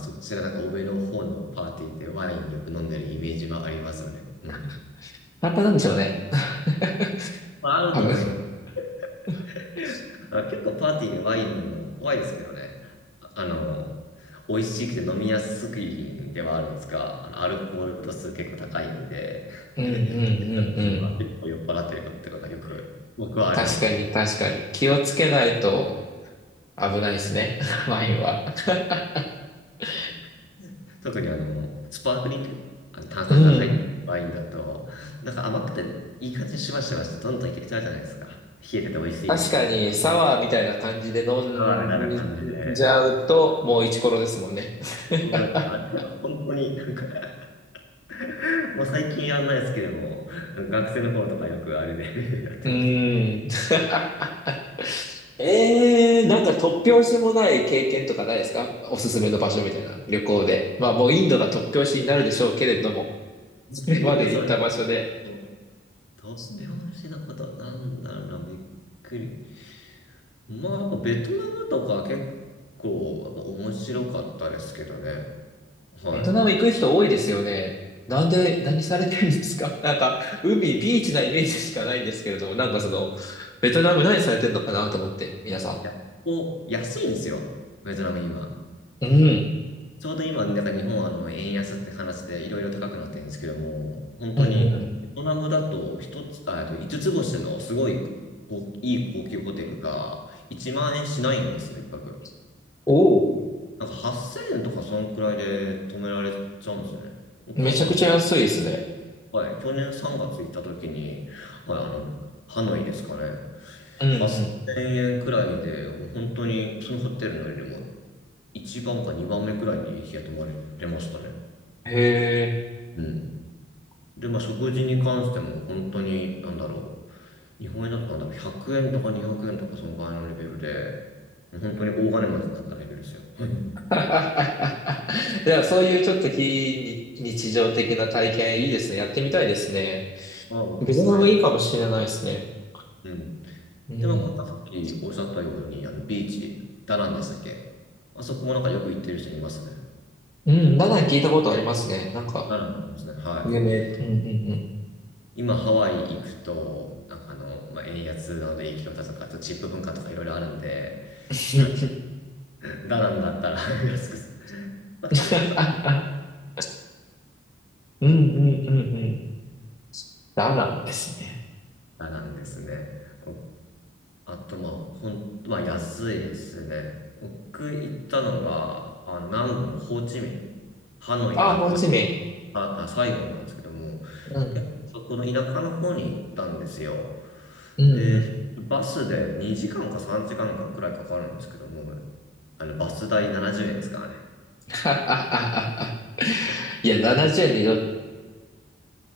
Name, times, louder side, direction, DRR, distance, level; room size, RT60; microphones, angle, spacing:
voice 1, 0.0-4.7 7.6-8.3 8.8-9.1 9.5-12.9 13.4-13.9 14.2-20.2 20.6-22.9 23.2-23.8 30.0-30.1 30.6-31.7 32.0-32.6 32.9-33.7 34.1-35.9 36.2-39.7 41.5-42.8 45.1-47.3 48.1-52.8 63.7-64.6 65.2-65.4 66.2-68.6 69.0-70.0 70.5-72.3 72.8-75.3 75.9-76.3 85.8-85.9 86.3-87.5 87.8-88.5 90.0-94.7 95.2-98.1 98.5-102.2 103.8-107.2 107.5-108.0 109.3-112.1 112.5-114.4 114.7-117.8 118.5-121.4 122.9-123.2 124.2-131.0 131.5-133.7 140.5-141.3 143.0-143.6 144.0-146.6 146.9-147.6 148.1-149.8 152.5-153.5 155.4-161.7 162.6-164.7 165.0-165.3 172.0-173.4 174.3-180.4 181.0-181.8 182.5-184.7 185.0-188.2 188.6-192.0 192.6-194.2 196.5-196.6, left 2 dB, 85° left, 2 dB, 2.4 m, -29 dB
voice 2, 5.4-7.4 7.9-8.2 9.3-9.4 9.9-10.0 19.8-21.0 23.6-26.0 26.8-29.2 29.8-30.1 33.3-33.8 39.3-45.6 52.6-63.1 63.9-65.1 66.4-66.5 76.1-77.7 78.1-85.8 89.0-89.4 94.4-94.7 102.9-103.4 107.5-108.9 114.0-114.5 121.8-122.5 133.9-140.4 140.8-142.4 143.9-144.3 150.5-152.5 153.4-154.6 161.3-161.9 165.1-166.0 166.6-166.7 168.0-169.2 169.9-170.0 170.4-171.4 181.4-182.1 184.3-184.6 187.8-188.2 194.7-195.9 196.2-197.8, left 1 dB, 20° left, 2 dB, 1.3 m, -22 dB
15.0 x 9.0 x 7.4 m, 1.4 s
head